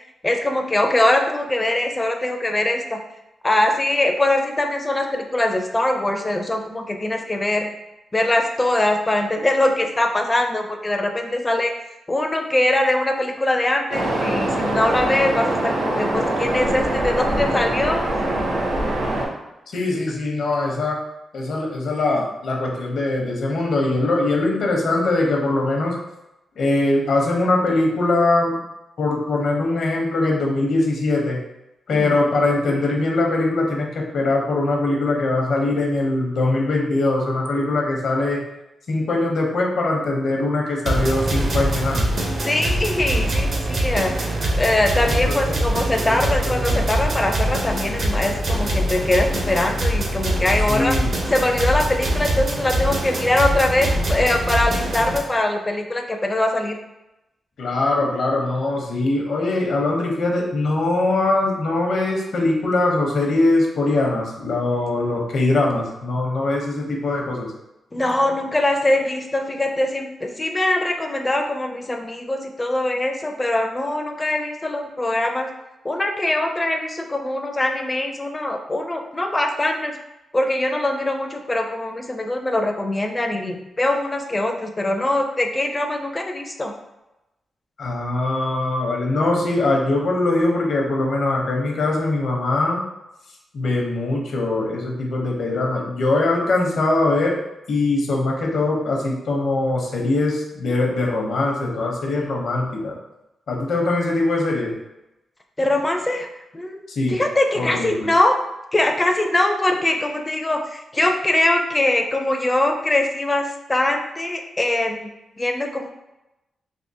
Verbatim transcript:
Es como que, ok, ahora tengo que ver eso, ahora tengo que ver esto. Así, pues así también son las películas de Star Wars, eh, son como que tienes que ver, verlas todas para entender lo que está pasando, porque de repente sale uno que era de una película de antes y si no la ves vas a estar como que, pues, ¿quién es este? ¿De dónde salió? Sí, sí, sí, no, esa, esa, esa es la, la cuestión de, de ese mundo. Y es, lo, y es lo interesante de que por lo menos eh, hacen una película, por poner un ejemplo, en el dos mil diecisiete, pero para entender bien la película tienes que esperar por una película que va a salir en el dos mil veintidós, una película que sale cinco años después para entender una que salió cinco años antes. Sí, sí, sí. eh, eh, también pues como se tarda, cuando se tarda para hacerla también es, es como que te quedas esperando y como que hay horas, se me olvidó la película, entonces la tengo que mirar otra vez eh, para alistarme para la película que apenas va a salir. Claro, claro, no, sí. Oye, Alondri, fíjate, ¿no, has- no ves películas o series coreanas, lo- los K-dramas? ¿No, no ves ese tipo de cosas? No, nunca las he visto, fíjate, sí, sí me han recomendado como mis amigos y todo eso, pero no, nunca he visto los programas. Una que otra he visto como unos animes, uno, uno, no bastantes, porque yo no los miro mucho, pero como mis amigos me lo recomiendan y veo unas que otras, pero no, de K-dramas nunca he visto. Ah, vale. No, sí, ah, yo por lo digo porque por lo menos acá en mi casa mi mamá ve mucho esos tipos de K-dramas. Yo he alcanzado a ver y son más que todo así como series de, de romance, todas series románticas. ¿A ti te gustan ese tipo de series? ¿De romance? Mm, Sí, Fíjate que casi horrible. no, que casi no, porque como te digo, yo creo que como yo crecí bastante en viendo como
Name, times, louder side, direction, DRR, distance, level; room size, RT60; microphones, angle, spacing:
voice 1, 0.2-3.0 3.4-7.7 8.1-11.7 12.1-18.3 31.9-32.2 42.4-44.1 44.5-51.0 51.3-56.8 67.9-75.5 75.8-79.9 80.3-86.7 105.6-106.3 106.5-106.8 107.1-108.4 108.7-115.1 115.4-115.9, left 1 dB, 20° left, 4 dB, 0.4 m, -22 dB
Waves surf, 13.9-19.3, right 1 dB, 85° right, 0.8 m, -23 dB
voice 2, 19.7-21.0 21.3-26.0 26.6-28.6 29.0-31.4 31.9-38.4 38.9-42.0 45.0-45.5 46.0-46.8 50.7-51.1 57.6-67.5 87.8-92.8 93.5-97.4 97.7-102.9 103.5-104.7 106.9-107.2 107.5-108.1, left 2 dB, 70° left, -1 dB, 0.8 m, -22 dB
sound 1, 40.9-55.2, right 1 dB, 55° right, 0.6 m, -23 dB
3.5 x 2.8 x 2.7 m, 0.94 s
cardioid pair, 105°, 0 cm